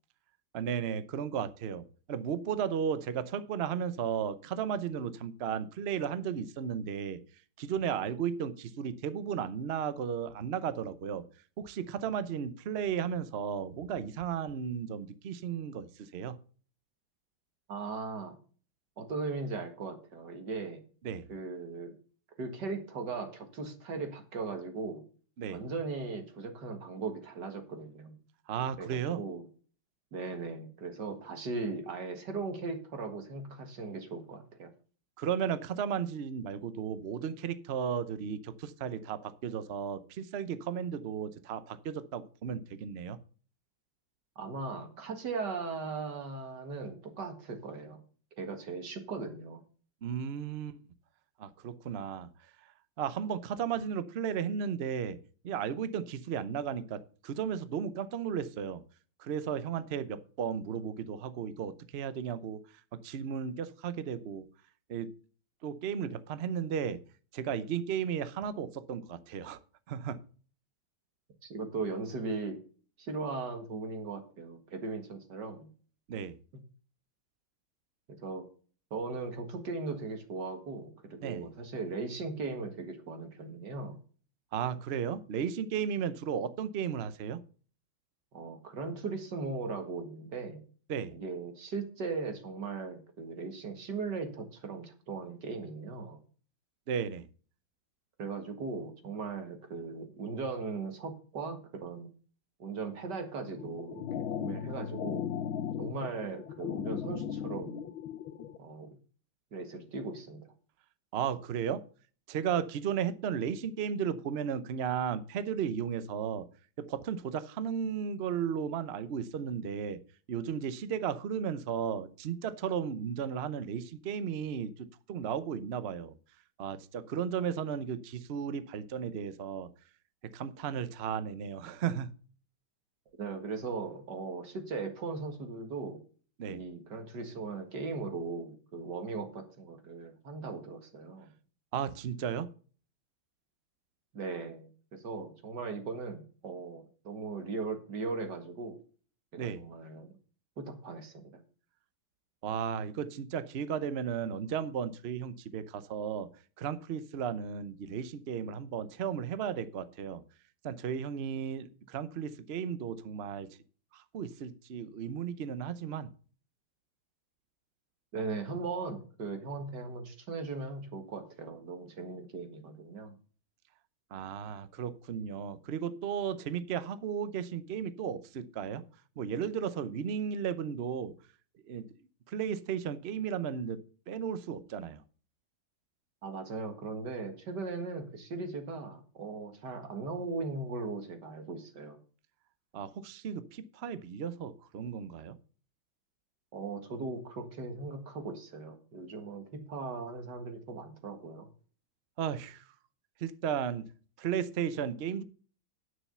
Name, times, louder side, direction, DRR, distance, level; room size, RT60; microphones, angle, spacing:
voice 1, 0.5-7.2 7.6-11.2 11.6-16.4 21.0-21.3 25.4-25.6 28.5-29.2 35.2-43.2 50.0-50.8 51.4-52.3 52.6-55.2 55.4-58.8 59.2-62.6 62.9-64.5 64.9-65.1 65.6-67.0 67.3-69.6 69.9-70.2 76.1-76.4 81.2-81.5 84.5-87.4 90.9-91.1 96.9-97.3 111.1-111.8 112.3-116.5 116.8-120.0 120.3-126.2 126.6-129.7 130.2-132.1 136.4-136.6 141.7-142.5 149.4-149.6 152.4-156.3 156.6-160.2 160.6-163.5 163.9-166.1 174.1-178.8 179.2-181.1 181.7-181.9 182.3-185.0 192.7-195.4 202.2-202.7 203.2-203.9 204.2-205.2, right 8 dB, 85° right, 14 dB, 0.5 m, -34 dB
voice 2, 17.7-18.4 19.0-20.8 21.3-21.9 22.4-25.0 25.5-28.2 28.8-29.5 30.1-34.7 44.4-48.0 48.4-49.6 71.4-72.6 73.0-75.7 78.2-78.5 78.9-84.0 88.3-90.6 91.1-96.2 98.2-102.1 102.6-105.3 105.8-107.9 108.6-108.9 109.5-110.5 133.2-136.0 136.5-141.3 144.1-148.8 149.3-150.1 150.6-151.4 168.1-173.2 186.2-192.0 196.5-201.5, right 4 dB, 60° right, 6 dB, 2.3 m, -38 dB
sound 1, 103.6-108.6, left 9 dB, 80° left, 1.6 m, -37 dB
9.6 x 6.2 x 6.8 m, 0.40 s
omnidirectional pair, 2.2 m